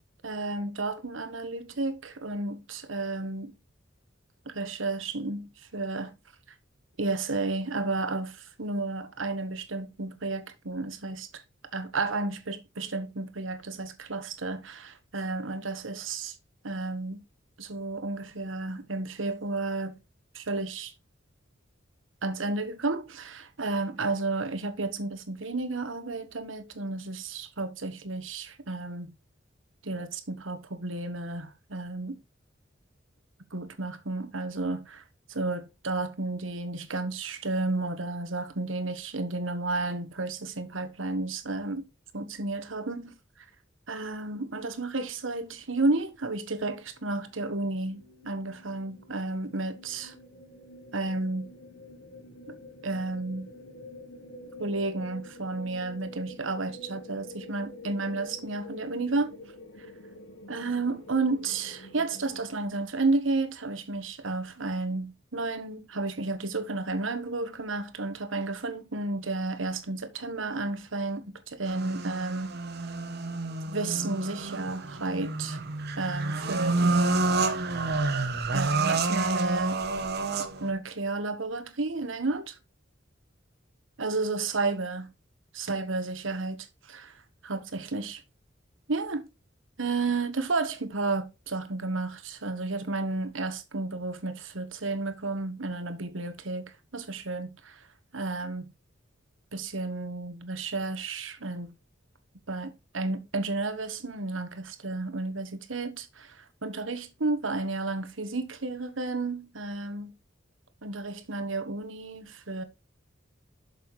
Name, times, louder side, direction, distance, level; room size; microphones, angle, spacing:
voice 1, 0.2-3.5 4.4-6.1 7.0-11.4 11.7-16.4 16.6-17.2 17.6-20.0 20.3-20.9 22.2-29.1 29.8-32.2 33.5-35.0 35.3-41.8 42.1-43.1 43.9-50.1 50.9-51.5 52.5-52.6 52.8-53.5 54.6-59.4 59.8-59.9 60.5-72.5 73.7-75.6 76.0-77.3 78.5-79.8 80.6-82.6 84.0-85.1 85.5-88.2 88.9-89.3 89.8-97.9 98.1-98.7 99.5-101.7 102.5-110.2 110.8-112.6, right 3 dB, 85° right, 1.4 m, -32 dB
sound 1, 46.8-62.4, left 1 dB, 70° left, 1.4 m, -48 dB
sound 2, 71.7-80.7, right 3 dB, 55° right, 1.1 m, -29 dB
8.1 x 6.8 x 3.2 m
head